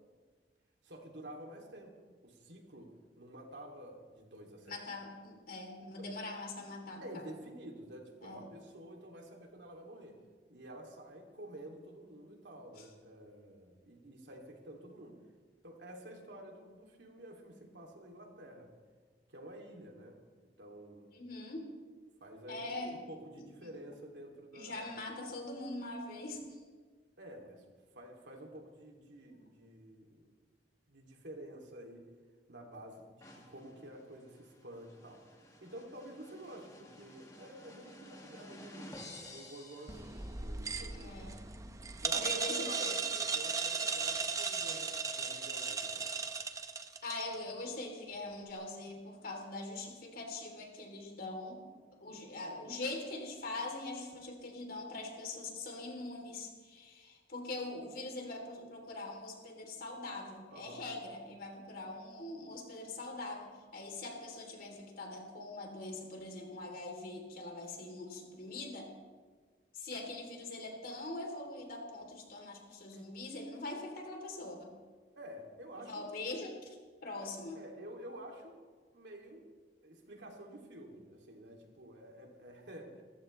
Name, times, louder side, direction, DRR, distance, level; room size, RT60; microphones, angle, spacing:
voice 1, 0.8-2.0 2.2-4.8 7.0-10.2 10.5-15.2 15.6-18.7 19.3-20.2 20.6-21.1 22.2-24.9 27.2-27.6 27.9-30.3 30.9-32.1 32.5-35.2 35.6-41.3 42.0-46.3 52.1-52.2 60.5-60.8 72.9-73.0 75.2-76.0 77.2-77.3 77.5-78.6 78.9-79.5 79.8-83.0, right 1 dB, 80° right, 1 dB, 2.8 m, -50 dB
voice 2, 4.6-7.3 8.2-8.5 12.8-12.9 21.1-21.7 22.5-23.0 23.3-23.7 24.5-26.6 29.3-29.4 40.9-41.5 42.1-43.0 47.0-68.9 69.7-74.7 75.8-76.7 77.0-77.6, left 2 dB, 55° left, 1 dB, 3.3 m, -43 dB
sound 1, 33.2-40.8, left 1 dB, 20° left, 2.1 m, -53 dB
sound 2, 39.9-47.3, right 5 dB, 20° right, 0.8 m, -36 dB
28.5 x 14.5 x 3.3 m, 1.5 s
head